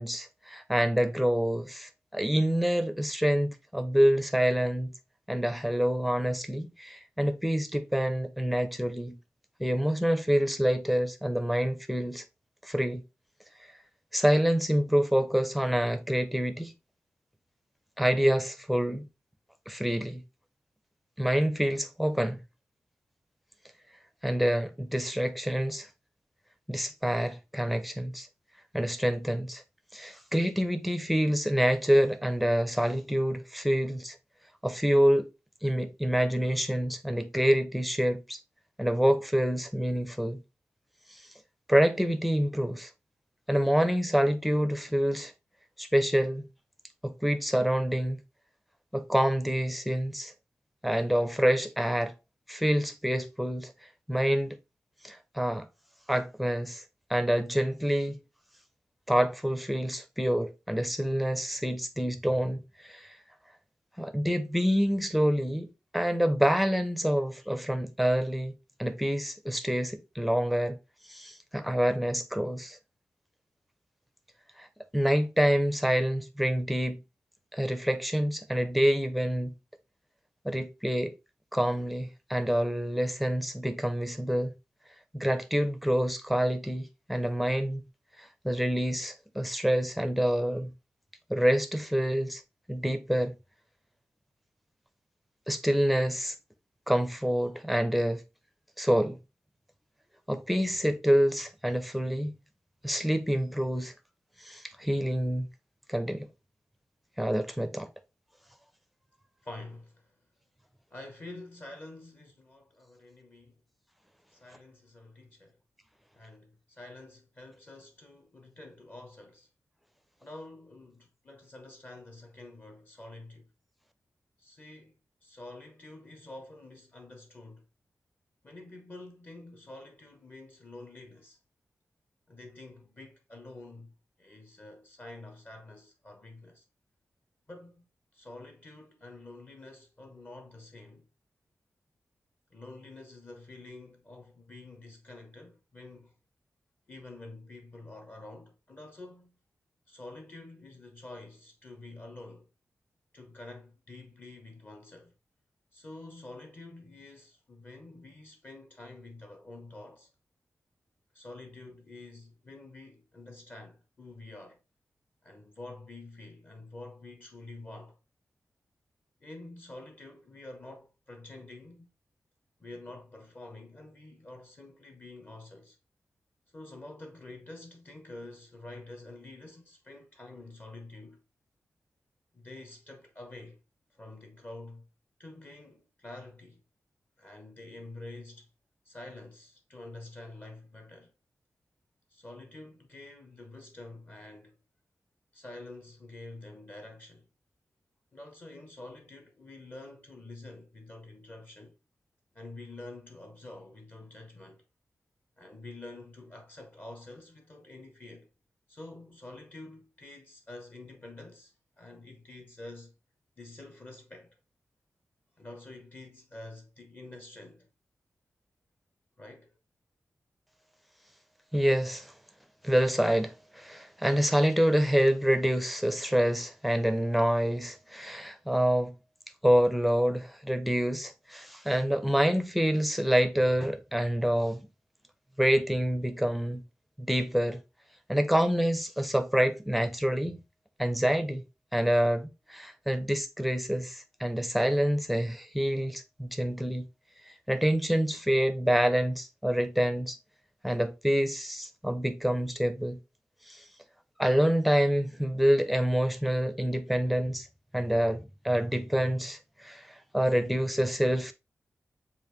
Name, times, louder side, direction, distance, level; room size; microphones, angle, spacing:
voice 1, 0.0-4.9 5.3-9.2 9.6-12.2 12.6-13.0 14.1-16.7 18.0-19.1 19.7-20.2 21.2-22.4 24.2-25.9 26.7-28.3 28.7-29.6 29.9-34.2 34.6-35.3 35.6-38.4 38.8-40.4 41.1-41.2 41.7-42.9 43.5-45.3 45.8-46.5 47.0-48.2 48.9-50.3 50.8-52.1 52.5-53.7 54.1-54.6 55.0-55.7 56.1-56.8 57.1-58.2 59.1-63.2 64.0-68.5 68.8-70.8 71.1-72.8 74.6-74.7 74.9-77.0 77.5-79.6 80.4-81.1 81.5-84.5 85.1-87.8 88.2-90.7 91.3-92.4 92.7-93.3 95.5-96.3 96.9-98.2 98.8-99.2 100.3-102.3 102.8-103.9 104.4-105.5 105.9-106.3 107.2-107.9 221.5-222.1 222.6-229.0 229.4-234.7 235.4-236.6 237.0-237.6 238.1-240.4 240.8-241.4 241.7-246.9 247.3-250.2 250.6-253.0 253.5-253.6 254.2-257.5 257.7-261.3, equal, ahead, 0.5 m, -27 dB
voice 2, 109.4-110.1 110.9-113.6 114.3-115.6 116.1-119.5 120.2-123.5 124.4-125.0 125.2-127.7 128.4-131.4 132.3-133.9 134.2-136.6 137.5-141.1 142.5-146.1 146.9-149.4 149.9-152.5 153.1-155.1 155.7-160.1 161.1-164.6 165.2-168.0 169.2-171.9 172.6-175.8 176.5-181.2 182.3-183.6 183.9-184.9 185.2-186.6 187.2-188.5 188.8-191.1 192.1-194.6 195.3-197.3 198.1-201.7 202.3-204.6 205.4-208.3 208.7-212.9 213.4-214.4 215.4-217.7 219.2-219.5, left 2 dB, 35° left, 0.9 m, -48 dB
6.9 x 2.5 x 3.0 m
wide cardioid pair, 145°, 5 cm